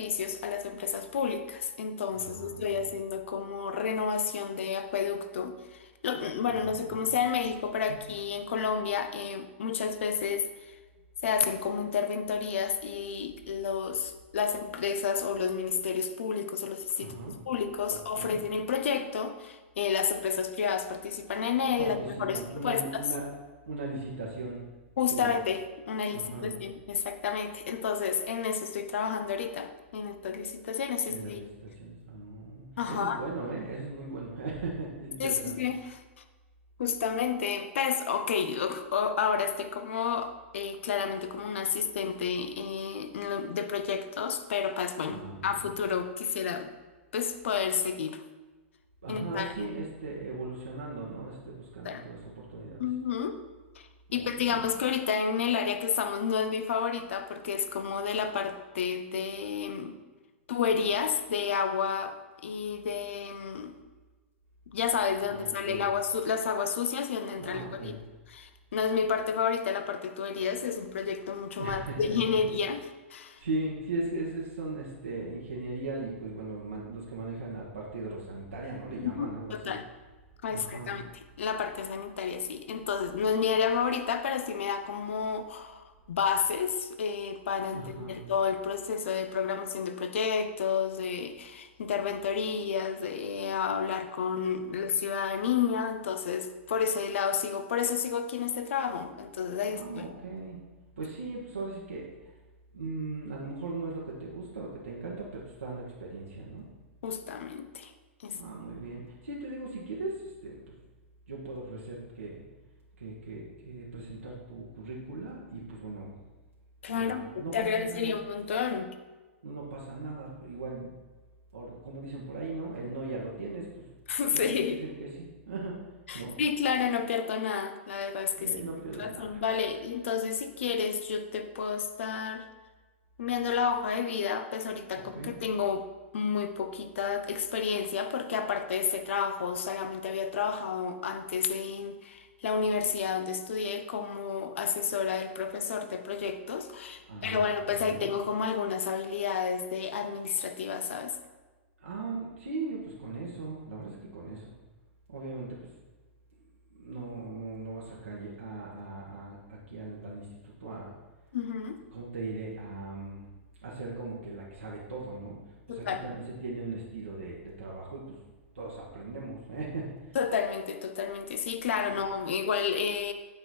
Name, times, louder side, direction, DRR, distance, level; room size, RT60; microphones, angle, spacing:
voice 1, 0.0-10.7 11.2-17.1 17.5-23.0 25.0-25.6 25.9-31.4 32.8-33.2 35.2-35.8 36.8-46.7 47.1-48.2 49.1-49.7 51.8-52.0 52.8-53.4 53.8-60.0 60.5-62.2 62.4-63.8 64.7-68.0 68.3-73.4 79.0-79.8 80.4-81.1 81.4-100.1 107.0-107.9 108.2-108.4 116.8-118.9 124.1-124.8 126.1-128.5 129.0-132.4 133.2-135.9 136.1-151.2 161.3-161.8 165.7-166.0 170.1-173.1, left 7 dB, 70° left, 9 dB, 0.7 m, -30 dB
voice 2, 2.1-2.9 6.5-7.1 7.9-8.1 17.0-17.4 17.9-18.4 21.8-23.3 23.7-24.6 25.1-25.4 26.1-26.5 31.1-35.6 45.0-45.7 49.0-52.9 54.1-54.7 65.2-65.8 67.3-68.0 71.6-72.6 73.4-79.7 80.5-81.0 87.7-88.2 99.7-100.7 101.0-102.3 102.7-106.7 108.3-110.8 111.3-112.4 113.0-116.1 116.9-118.1 119.4-120.9 121.5-123.9 124.3-125.9 126.1-126.4 128.4-129.4 134.9-135.3 146.8-147.4 147.7-148.0 151.8-154.5 155.1-155.7 156.4-160.9 161.9-163.2 163.6-168.2 168.5-170.2 171.9-172.0, right 3 dB, 85° right, -5 dB, 1.4 m, -39 dB
8.8 x 4.5 x 4.2 m, 1.3 s
hypercardioid pair, 105°, 7 cm